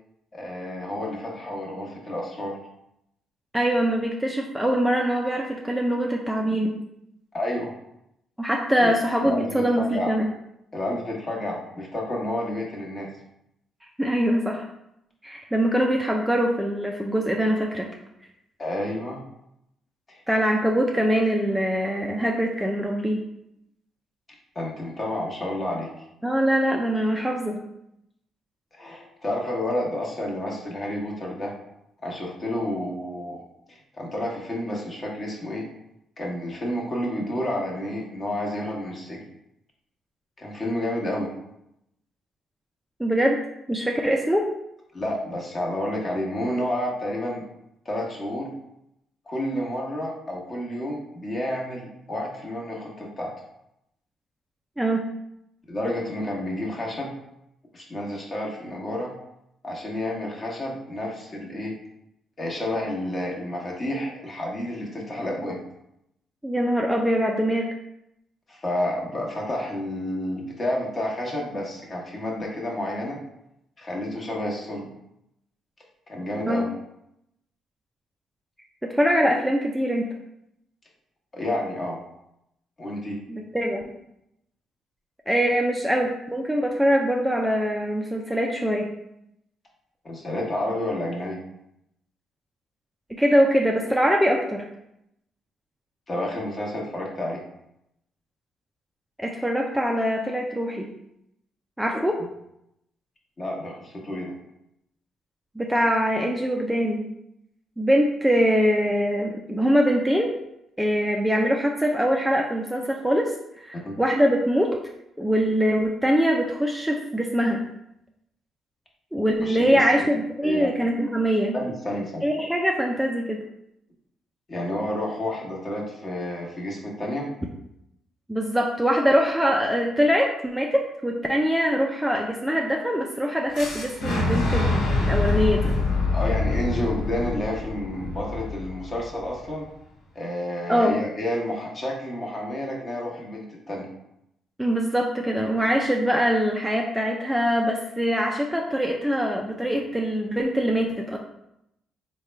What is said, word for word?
آه هو اللي فتح غرفة الأسرار. ايوه، ما بيكتشف اول مره ان هو بيعرف يتكلم لغه التعابين، أيوه. وحتى صحابه العيال بيتصدموا فيه بتتفجع، كمان. العيال بتتفجع بيفتكروا إن هو اللي بيقتل الناس. ايوه صح، لما كانوا بيتحجروا في ال- في الجزء ده انا فاكره. أيوه. بتاع العنكبوت كمان، ال- هاجريد كان مربيه. أنت متابعة ما شاء الله عليك. اه لا لا، ده انا حافظه. تعرف الولد أصلا اللي مثل هاري بوتر ده، أنا شفت له، كان طالع في فيلم بس مش فاكر اسمه إيه. كان الفيلم كله بيدور على إن إيه إن هو عايز يهرب من السجن. كان فيلم جامد قوي. بجد مش فاكر اسمه. لا بس هدور لك عليه. المهم إن هو قعد تقريبا ثلاث شهور، كل مرة أو كل يوم بيعمل واحد في المية من الخطة بتاعته. اه. لدرجة إنه كان بيجيب خشب ومش نازل يشتغل في النجارة عشان يعمل خشب نفس الإيه، آه، شبه ال- المفاتيح الحديد اللي بتفتح الأبواب. يا نهار ابيض على الدماغ. ففتح البتاع بتاع خشب، بس كان في مادة كده معينة خليته شبه الصلب. كان جامد اه، أوي. بتتفرج على افلام كتير انت. يعني اه. وانتي؟ بتتابع. آه مش قوي، ممكن بتفرج برضو على مسلسلات شويه. مسلسلات عربي ولا أجنبي؟ كده وكده، بس العربي اكتر. طب آخر مسلسل اتفرجت عليه؟ اتفرجت على طلعت روحي، عارفه؟ لا، ده قصته ايه ده؟ بتاع انجي وجدان. بنت آه، هما بنتين آه، بيعملوا حادثة في أول حلقة في المسلسل خالص. واحدة بتموت وال- والتانية بتخش في جسمها، واللي خش هي عاشت الجسم دي هي؟ كانت محامية. استني استني استني. هي حاجة فانتازي كده. يعني هو روح واحدة طلعت في في جسم التانية؟ بالظبط، واحدة روحها آه، طلعت ماتت، والتانية روحها جسمها اتدفن بس روحها دخلت في جسم البنت الأولانية دي. اه يعني انجي وجدان اللي هي في الم- بطلة المسلسل أصلا، آه هي اه هي المح... شكل المحامية، لكن هي روح البنت التانية. بالظبط كده، وعاشت بقى الحياة بتاعتها، بس عاشتها بطريقتها بطريقة البنت اللي ماتت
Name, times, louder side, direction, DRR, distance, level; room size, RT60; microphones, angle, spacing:
voice 1, 0.3-2.6 7.3-7.7 8.8-8.9 9.2-10.1 10.7-13.1 18.6-19.2 20.1-20.2 24.5-25.9 28.7-31.5 32.0-33.4 33.7-35.7 36.2-39.2 40.4-41.3 44.9-47.4 47.8-48.5 49.3-53.3 55.7-57.1 57.7-59.1 59.6-61.7 62.4-65.6 68.5-73.2 73.8-74.9 76.1-76.7 81.3-82.0 82.8-83.2 90.0-91.4 96.1-97.4 103.4-104.3 113.8-114.0 119.4-119.8 120.4-120.7 121.5-122.3 124.5-127.3 136.1-139.7 140.1-143.9, left 1 dB, 35° left, -2 dB, 1.1 m, -30 dB
voice 2, 3.5-6.8 8.4-10.3 14.0-14.7 15.2-17.9 20.3-23.3 26.2-27.6 43.0-43.4 43.7-44.5 54.8-55.0 66.4-67.7 76.5-76.6 78.8-80.1 83.3-83.8 85.3-88.9 93.1-94.6 99.2-100.9 101.8-102.2 105.6-107.1 107.8-110.3 110.8-113.3 113.6-114.8 115.2-117.6 119.1-121.5 122.2-123.4 128.3-135.7 140.7-141.0 144.6-151.2, equal, 5° right, 0 dB, 0.4 m, -23 dB
Boom, 133.5-139.4, left 2 dB, 75° left, 1.1 m, -25 dB
3.5 x 2.2 x 4.3 m, 0.81 s
cardioid pair, 90°, 0 cm